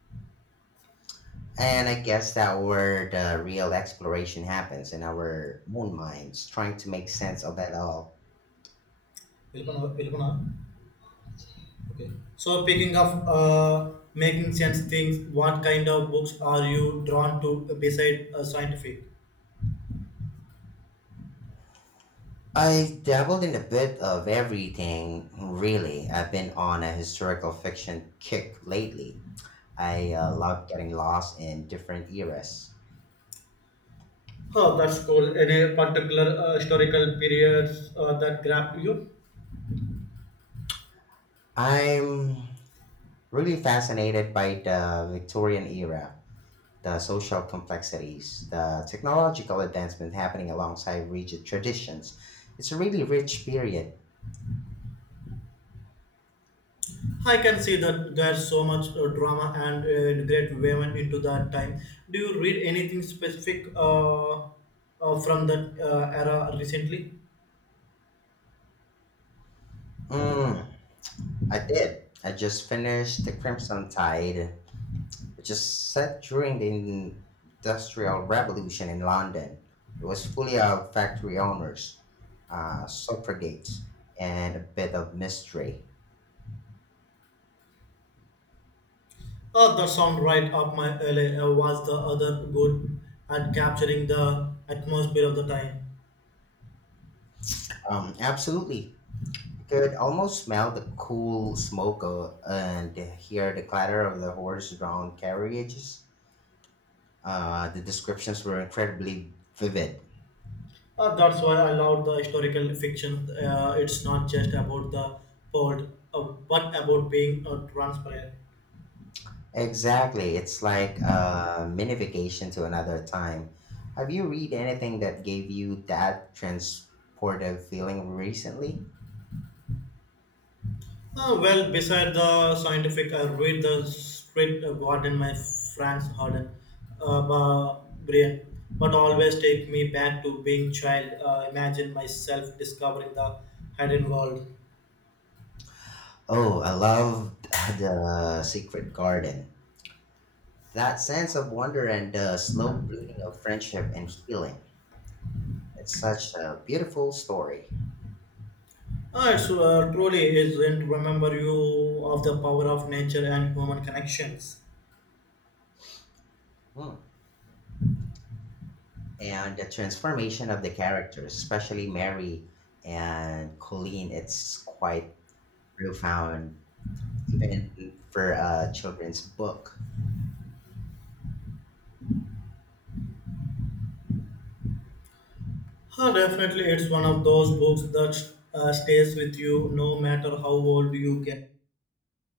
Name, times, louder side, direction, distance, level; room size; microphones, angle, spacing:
voice 1, 1.6-8.0 22.5-29.1 29.5-32.7 41.6-42.5 43.3-46.1 46.8-53.8 70.1-70.7 71.5-71.9 72.2-74.5 75.4-77.1 77.6-79.5 80.0-81.9 82.5-83.8 84.2-85.7 97.4-98.8 99.7-106.0 107.2-109.3 109.6-109.9 119.5-123.4 124.0-126.8 127.2-128.7 145.7-149.4 150.7-154.5 155.9-157.6 165.8-166.0 166.8-167.0 169.2-172.4 172.8-175.0 175.8-176.5 177.4-179.7, left 2 dB, 35° left, 0.9 m, -29 dB
voice 2, 9.5-10.6 11.8-12.1 12.4-19.0 19.6-20.0 34.5-39.0 39.5-40.0 55.2-55.3 57.0-64.5 65.0-67.1 71.2-71.5 74.9-75.0 89.5-93.0 93.3-95.8 101.4-101.6 111.0-115.2 115.5-115.9 116.1-118.3 121.0-121.1 130.6-130.7 131.1-135.5 135.8-136.5 137.0-138.4 138.7-143.4 143.8-144.5 147.5-147.8 152.5-152.7 155.2-155.6 155.9-156.0 158.9-164.5 167.8-168.1 177.0-177.6 180.0-180.9 181.2-181.3 182.0-182.2 182.9-184.2 184.6-184.7 185.4-185.6 185.9-188.3 188.5-191.3, left 2 dB, 75° left, 1.3 m, -24 dB
8.1 x 7.9 x 3.3 m
head